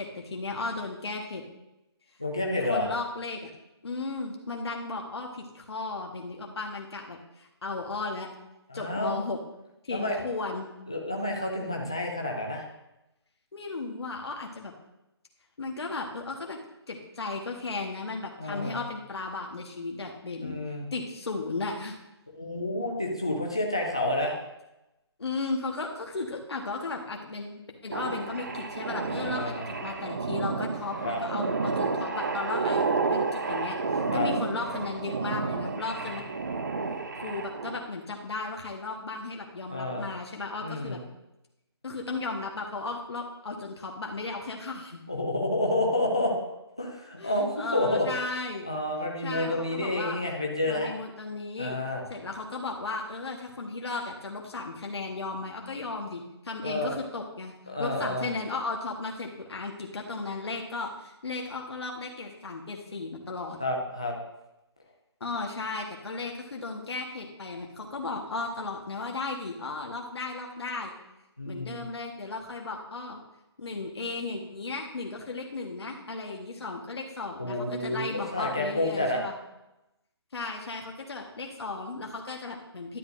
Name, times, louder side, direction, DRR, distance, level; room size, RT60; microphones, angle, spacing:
voice 1, 0.0-1.4 2.7-3.5 3.8-8.3 8.7-9.4 9.8-10.7 13.5-14.7 15.6-16.6 16.9-20.6 20.9-21.9 24.2-24.3 25.2-36.2 37.2-41.0 41.8-45.0 47.2-48.7 49.2-50.2 50.7-51.8 52.1-63.6 65.2-70.9 71.5-73.2 73.6-79.3 80.3-83.0, left 3 dB, 65° left, 1 dB, 1.2 m, -35 dB
voice 2, 2.2-2.9 8.7-9.2 9.9-10.2 10.9-12.7 18.4-18.8 20.4-20.9 22.3-24.3 29.3-29.7 31.0-31.2 34.1-34.3 39.7-40.1 40.6-41.0 45.1-46.3 46.8-48.1 48.7-50.9 51.6-52.0 56.6-56.9 57.7-58.3 63.6-64.1 71.4-71.8 77.4-79.2, left 1 dB, 10° left, -1 dB, 0.4 m, -29 dB
sound 1, 27.9-37.8, right 4 dB, 40° right, 0.6 m, -31 dB
10.5 x 8.0 x 2.6 m, 0.93 s
hypercardioid pair, 180°, 14 cm